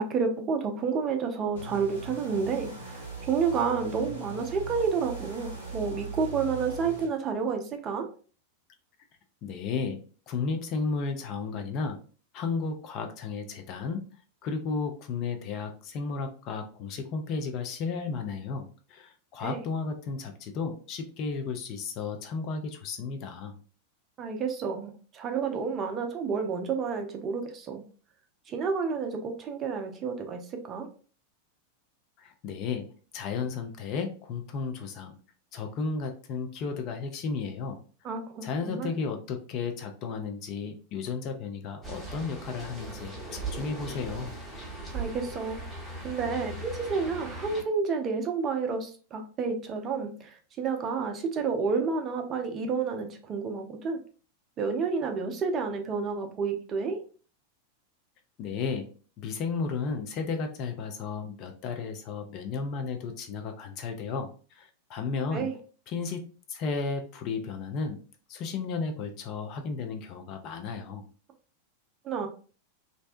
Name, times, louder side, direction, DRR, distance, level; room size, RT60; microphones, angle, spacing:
voice 1, 0.0-8.1 19.4-19.6 24.2-27.8 28.5-30.9 38.0-38.9 44.9-45.6 46.0-50.3 50.6-54.0 54.6-57.0 65.3-65.5 72.0-72.3, right 5 dB, 30° right, 4 dB, 0.5 m, -30 dB
sound 1, 1.5-7.1, right 3 dB, 90° left, 1.2 m, -40 dB
voice 2, 9.4-10.0 10.3-12.0 12.3-14.1 14.4-23.6 32.2-32.9 33.1-35.1 35.5-37.8 38.4-44.3 58.4-58.9 59.2-65.5 65.9-68.0 68.3-71.0, left 4 dB, 40° left, 5 dB, 0.4 m, -33 dB
sound 2, 41.8-47.6, right 2 dB, ahead, 1.0 m, -39 dB
2.6 x 2.1 x 2.4 m, 0.39 s
figure-of-eight pair, 90°, 0 cm